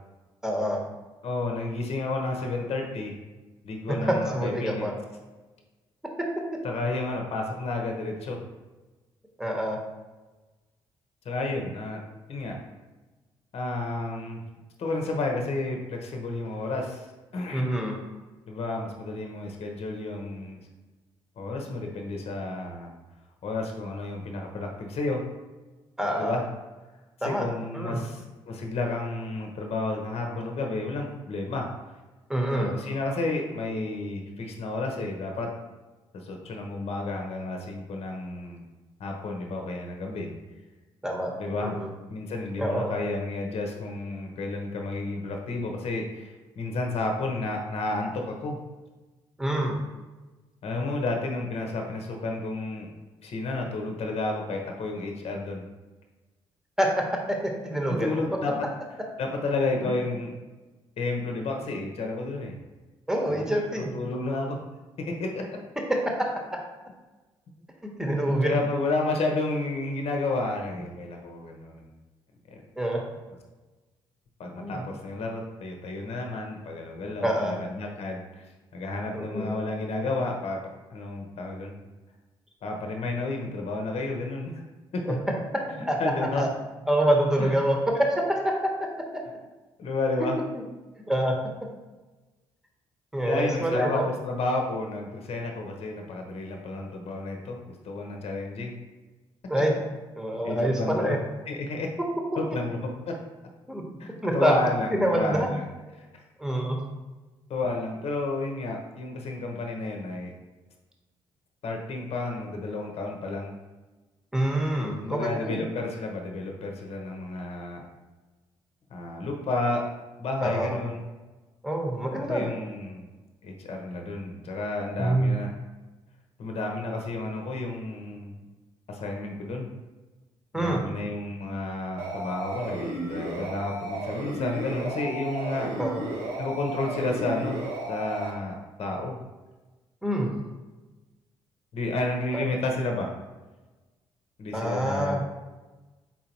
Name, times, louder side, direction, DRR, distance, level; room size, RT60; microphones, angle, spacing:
voice 1, 0.4-0.8 3.9-4.9 9.4-9.8 17.5-17.9 26.0-26.4 27.2-27.5 27.7-28.0 32.3-32.7 41.0-41.3 41.6-41.9 42.6-42.9 49.4-49.8 56.8-56.9 57.3-58.2 59.8-59.9 63.1-63.9 67.8-68.6 72.8-73.0 74.6-74.8 77.2-77.6 79.1-79.5 85.9-86.0 86.4-86.5 86.9-88.5 90.5-90.6 91.1-91.3 93.1-94.1 99.5-99.7 100.2-101.2 103.7-103.8 104.2-104.5 104.9-105.5 106.4-106.8 114.3-115.6 120.4-120.8 121.6-122.5 125.0-125.4 130.5-130.8 135.8-136.0 140.0-140.3 142.3-142.4 144.5-145.2, right 1 dB, 5° right, 0 dB, 1.1 m, -26 dB
voice 2, 1.2-3.1 3.6-4.9 6.6-8.4 11.2-12.0 12.3-12.6 13.5-14.4 14.8-17.1 17.3-17.7 18.5-20.6 21.4-22.9 23.4-25.2 26.2-26.4 27.2-31.7 32.6-35.5 36.1-38.6 39.0-40.3 41.4-41.7 42.1-48.6 50.6-52.9 53.2-55.7 57.9-58.7 59.2-60.3 61.0-62.6 63.3-64.6 65.1-65.4 68.4-71.9 72.5-72.6 74.4-78.5 78.7-80.6 80.9-81.8 82.6-84.6 84.9-85.2 85.7-86.5 87.4-87.5 89.8-90.4 93.2-97.6 97.8-98.7 100.4-101.1 101.5-101.9 102.4-103.1 104.0-105.6 106.0-106.2 107.5-110.3 111.6-113.5 115.0-117.8 118.9-119.8 120.2-121.0 122.1-123.1 123.4-125.5 126.4-128.4 128.9-129.7 130.5-135.7 136.4-137.6 137.9-139.2 141.7-143.1 144.4-145.4, left 2 dB, 55° left, 2 dB, 0.9 m, -31 dB
sound 1, 132.0-138.3, right 1 dB, 70° right, 0.8 m, -33 dB
4.2 x 3.9 x 2.9 m, 1.2 s
hypercardioid pair, 50°, 12 cm